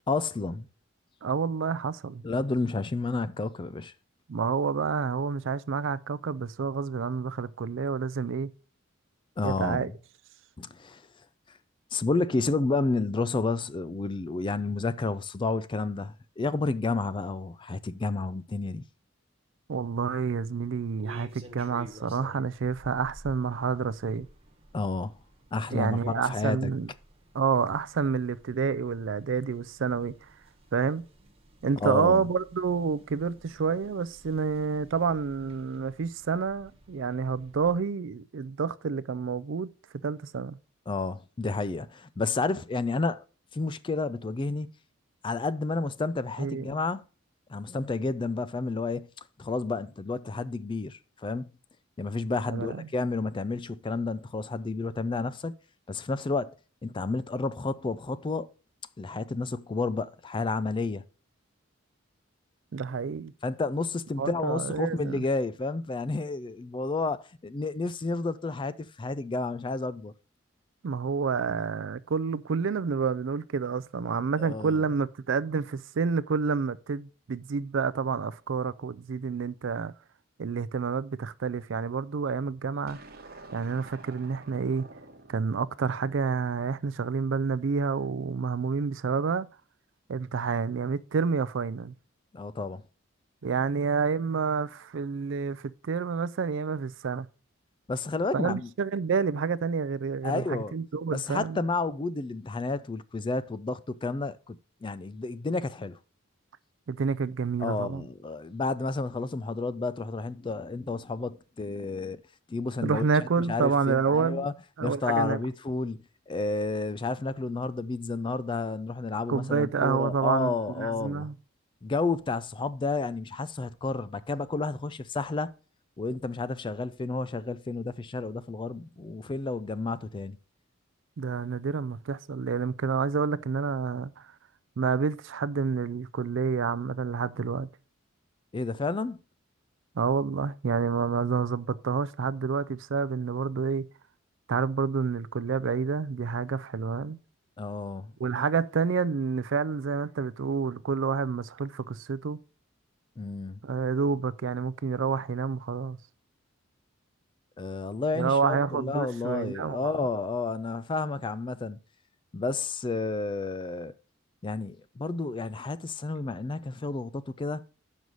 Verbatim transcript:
اصلا. اه والله حصل. لا دول مش عايشين معانا على الكوكب يا باشا. ما هو بقى هو مش عايش معاك على الكوكب، بس هو غصب عنه دخل الكلية ولازم ايه اه. يتعايش. بس بقول لك ايه، سيبك بقى من الدراسة بس وال... ويعني المذاكرة والصداع والكلام ده، ايه اخبار الجامعة بقى وحياة الجامعة والدنيا دي؟ والله يا زميلي حياة الجامعة الصراحة أنا شايفها أحسن مرحلة دراسية. اه، احلى يعني مرحلة في أحسن. حياتك. اه أحسن من الابتدائي والإعدادي والثانوي. فاهم. انت اه اه. برضو كبرت شوية، بس م- طبعا مفيش سنة يعني هتضاهي الضغط اللي كان موجود في تالتة سنة. اه دي حقيقة. بس عارف يعني انا في مشكلة بتواجهني، على قد ما انا مستمتع بحياة ايه. الجامعة، انا مستمتع جدا بقى، فاهم اللي هو ايه، انت خلاص بقى انت دلوقتي حد كبير، فاهم؟ يعني مفيش بقى حد يقول انا لك اعمل وما تعملش والكلام ده، انت خلاص حد كبير وتعمل على نفسك. بس في نفس الوقت انت عمال تقرب خطوة بخطوة لحياة الناس الكبار بقى، الحياة العملية. ده حقيقي. فانت نص هو استمتاع انت ونص خوف من اللي لازم. جاي، فاهم؟ فيعني الموضوع ن- نفسي نفضل طول حياتي في حياة الجامعة، مش عايز اكبر. ما هو كل كلنا بنبقى بنقول كده اصلا، وعامة كل اه. لما بتتقدم في السن كل لما بت- بتزيد بقى طبعا افكارك، وتزيد ان انت الاهتمامات بتختلف يعني برضو ايام الجامعة. يعني انا فاكر ان احنا ايه كان اكتر حاجة احنا شغالين بالنا بيها ومهمومين بسببها امتحان يا ميد ترم يا فاينل. اه طبعا. يعني يا اما في ال... في الترم مثلا يا اما في السنة. بس خلي بالك فانا مع، مش شاغل بالي بحاجة تانية غير غير الحاجتين ايوه دول، بس حتى فاهم. مع وجود الامتحانات والكويزات والضغط والكلام ده، كنت يعني الد- الدنيا كانت حلوه. الدنيا كانت جميلة طبعا. اه. بعد مثلا ما تخلصوا محاضرات بقى، تروح تروح انت انت واصحابك ت- تجيبوا نروح سندوتشات مش ناكل عارف طبعا فين، الأول. ايوه أول نفطر على حاجة عربيه ناكل فول. آه مش عارف ناكله النهارده بيتزا، النهارده نروح نلعبوا كوباية مثلا كوره. قهوة طبعا اه لازمة. اه. الجو بتاع الصحاب ده يعني مش حاسه هيتكرر بعد كده بقى، كل واحد يخش في سحله، وانت مش عارف شغال فين وهو شغال فين، وده في الشرق وده في الغرب، وفين لو اتجمعتوا تاني. ده نادرا ما بتحصل، يعني يمكن أنا عايز أقولك إن أنا ما قابلتش حد من الكلية عامة لحد دلوقتي. ايه ده فعلا. اه والله يعني ما ما ما ظبطتهاش لحد دلوقتي بسبب إن برضو إيه أنت عارف برضو إن الكلية بعيدة، دي حاجة في حلوان. اه. والحاجة التانية إن فعلا زي ما أنت بتقول كل واحد مسحول في قصته. امم. آه، يا دوبك يعني ممكن يروح ينام وخلاص. آه الله يعين يروح الشباب ياخد كلها دش والله. وينام وخلاص. اه اه انا فاهمك عامة. بس آه يعني برضو يعني حياة الثانوي مع انها كان فيها ضغوطات وكده،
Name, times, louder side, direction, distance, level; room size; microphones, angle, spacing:
voice 1, 0.1-0.7 2.2-3.9 9.4-9.9 10.6-11.0 11.9-18.8 24.7-25.1 25.5-26.7 31.8-32.2 40.9-43.2 43.5-44.7 45.2-47.0 47.5-49.1 49.4-51.5 52.0-55.5 55.9-56.5 56.8-58.5 59.0-61.0 63.4-70.1 74.4-74.8 92.3-92.8 97.9-98.7 100.2-100.7 101.1-106.0 107.6-112.2 112.5-113.1 113.5-114.5 114.8-121.3 121.8-125.5 126.0-130.4 138.5-139.2 147.6-148.1 153.2-153.6 157.6-161.8 162.3-163.9 164.4-167.6, left 3 dB, 25° left, 0.3 m, -31 dB
voice 2, 1.2-2.2 4.3-8.5 9.4-9.9 19.7-24.3 25.7-26.9 27.3-30.2 30.7-31.0 31.6-39.7 40.0-40.6 46.4-46.7 52.5-52.9 62.7-63.3 64.2-65.2 70.8-79.9 80.4-83.0 83.5-84.9 85.3-89.5 90.1-91.9 93.4-97.3 98.3-101.6 106.9-108.1 112.8-114.5 114.8-115.4 119.3-121.4 131.2-134.3 134.8-137.7 140.0-143.9 144.5-147.2 148.2-152.4 153.6-156.0 158.1-159.9, right 5 dB, 65° right, 0.4 m, -29 dB
sound 1, 20.8-37.8, right 1 dB, 30° right, 1.3 m, -53 dB
sound 2, 82.9-87.3, right 3 dB, 50° right, 1.1 m, -50 dB
6.3 x 5.4 x 6.2 m
head